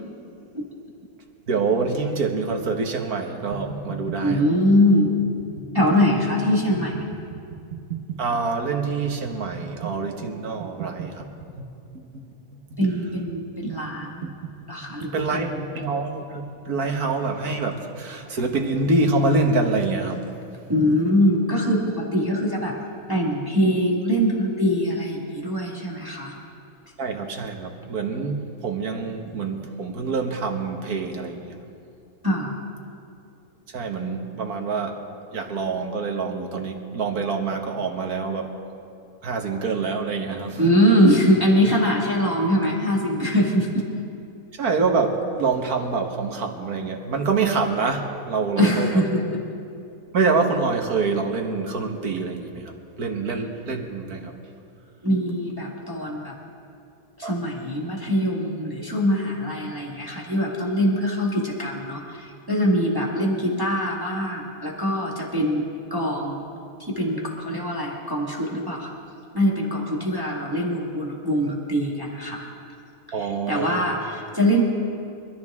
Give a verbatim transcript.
เดี๋ยววันที่ยี่สิบเจ็ดมีคอนเสิร์ตที่เชียงใหม่ก็มาดูได้แถวไหนคะที่เชียงใหม่อ่าเล่นที่เชียงใหม่ออริจินอลไรครับเป็นเป็นเป็นร้านราคาเป็นไลฟ์เฮาส์ไลฟ์เฮาส์แบบให้แบบศิลปินอินดี้เขามาเล่นกันอะไรเงี้ยครับอืมก็คือปกติก็คือจะแบบแต่งเพลงเล่นดนตรีอะไรอย่างนี้ด้วยใช่ไหมคะใช่ครับใช่ครับเหมือนผมยังเหมือนผมเพิ่งเริ่มทำเพลงอะไรอย่างเงี้ยอ่าใช่มันประมาณว่าอยากลองก็เลยลองดูตอนนี้ลองไปลองมาก็ออกมาแล้วแบบห้าซิงเกิลแล้วอะไรอย่างเงี้ยครับอืมอันนี้ขนาดแค่ร้องใช่ไหมห้าซิงเกิลใช่ก็แบบลองทำแบบขำๆอะไรเงี้ยมันก็ไม่ขำนะเราเราไม่ใช่ว่าคุณออยเคยลองเล่นเครื่องดนตรีอะไรอย่างเงี้ยไหมครับเล่นเล่นเล่นอะไรครับมีแบบตอนแบบสมัยมัธยมหรือช่วงมหาลัยอะไรอย่างเงี้ยค่ะที่แบบต้องเล่นเพื่อเข้ากิจกรรมเนาะก็จะมีแบบเล่นกีตาร์บ้างแล้วก็จะเป็นกองที่เป็นเขาเรียกว่าอะไรกองชุดหรือเปล่าคะน่าจะเป็นกองชุดที่เวลาเราเล่นวงวงดนตรีกันนะคะแต่ว่าจะเล่น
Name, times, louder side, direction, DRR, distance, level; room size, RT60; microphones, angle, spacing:
voice 1, 1.5-4.5 8.2-11.3 15.1-20.3 27.0-31.6 33.7-35.0 35.3-38.6 39.2-40.6 44.5-49.0 50.1-54.4 57.2-57.4 73.1-74.0, right 4 dB, 80° right, 3 dB, 1.9 m, -26 dB
sound 1, 3.5-15.8, right 4 dB, 65° right, 1.6 m, -37 dB
voice 2, 4.2-5.1 5.7-7.0 12.8-14.3 14.7-15.1 20.7-22.8 23.1-26.3 32.2-32.6 40.6-43.9 48.6-49.2 55.0-56.3 57.2-66.5 66.8-68.9 69.3-72.4 73.5-74.6, equal, 15° right, -2 dB, 1.7 m, -22 dB
24.5 x 13.0 x 3.6 m, 2.6 s
omnidirectional pair, 1.5 m